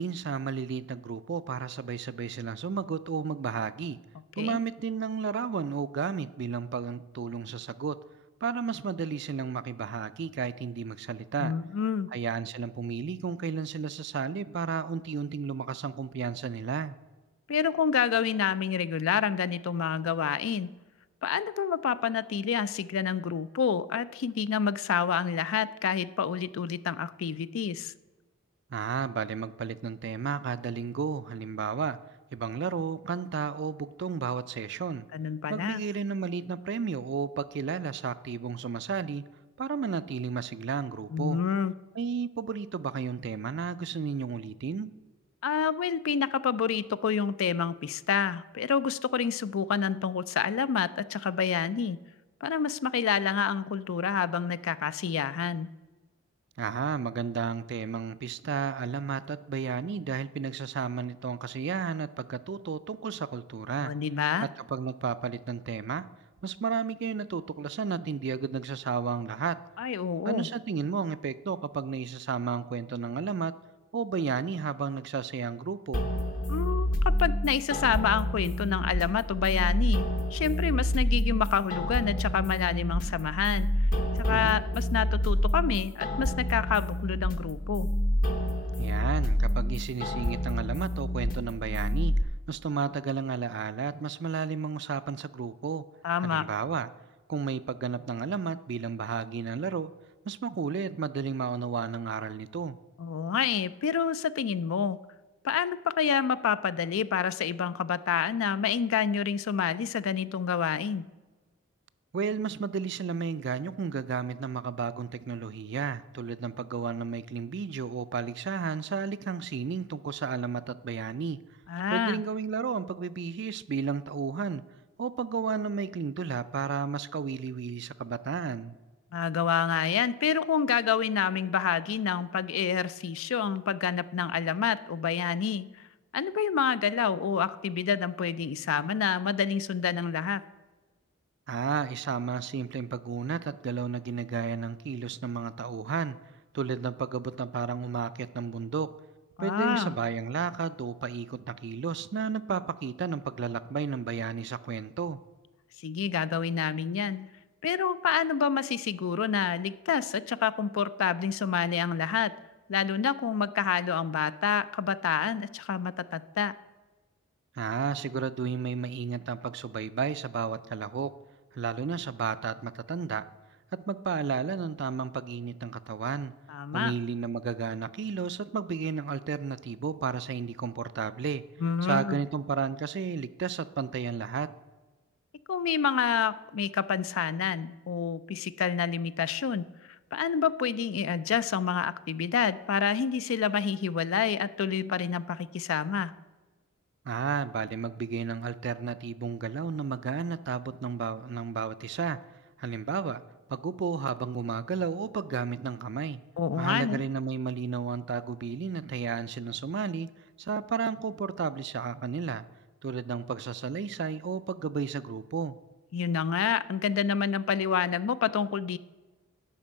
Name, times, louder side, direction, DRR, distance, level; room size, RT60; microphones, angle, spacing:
voice 1, 0.0-4.0 4.4-8.0 8.4-11.5 12.1-16.9 28.7-32.0 32.3-35.1 35.5-39.2 39.6-41.4 42.0-44.9 56.6-63.9 64.4-66.1 66.4-69.6 70.2-73.5 73.9-76.1 84.3-84.6 88.8-92.1 92.5-95.8 96.2-96.9 97.3-99.9 100.3-102.8 112.1-121.4 121.9-124.6 125.0-128.7 141.5-146.2 146.5-148.9 149.4-155.2 167.5-171.1 171.5-173.3 173.7-176.3 176.7-181.4 181.8-184.5 197.1-202.2 202.6-203.2 203.5-206.2 206.6-210.1 210.4-212.4 212.8-215.6, right 6 dB, 50° right, 16 dB, 0.3 m, -32 dB
voice 2, 11.4-12.1 17.5-20.7 21.2-27.9 35.1-35.8 41.1-41.7 45.4-52.0 52.4-55.7 63.8-64.5 69.8-70.5 76.5-83.7 84.1-87.9 96.0-96.4 103.0-105.0 105.4-111.1 121.7-122.2 129.1-135.7 136.1-140.4 149.4-149.9 155.8-157.3 157.6-162.3 162.7-166.5 176.5-176.9 181.6-182.2 185.5-189.6 190.1-196.1 206.4-207.0 215.9-218.8, left 7 dB, 70° left, 17 dB, 0.4 m, -28 dB
sound 1, 75.9-92.2, equal, 40° left, 0.8 m, -28 dB
11.0 x 4.4 x 7.4 m, 1.2 s
head